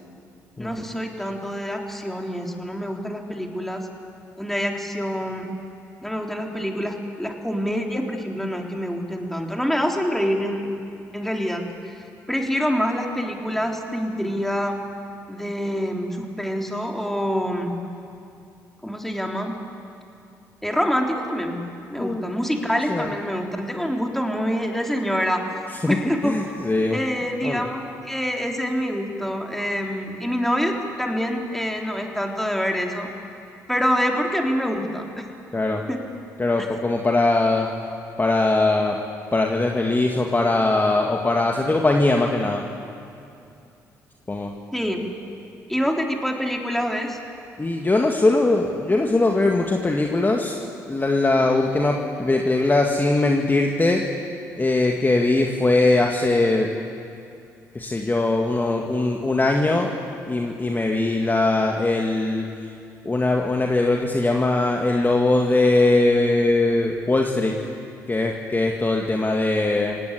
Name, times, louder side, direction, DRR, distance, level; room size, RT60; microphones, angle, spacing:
voice 1, 0.6-3.9 4.4-5.6 6.0-10.7 11.1-12.0 12.3-14.8 15.3-17.7 18.8-19.5 20.6-21.6 21.9-25.4 25.9-26.4 26.9-33.1 33.7-35.2 35.9-36.0 44.7-45.0 45.7-47.2, equal, 5° left, 1 dB, 3.8 m, -26 dB
voice 2, 26.2-27.0 27.4-27.6 35.5-35.8 36.4-37.7 38.2-39.0 39.3-42.6 44.3-44.5 47.6-50.6 50.9-54.0 54.6-56.7 57.7-60.0 60.3-62.5 63.0-67.6 68.1-70.0, left 2 dB, 20° left, 1 dB, 2.1 m, -21 dB
27.5 x 18.0 x 8.5 m, 2.5 s
figure-of-eight pair, 45°, 9 cm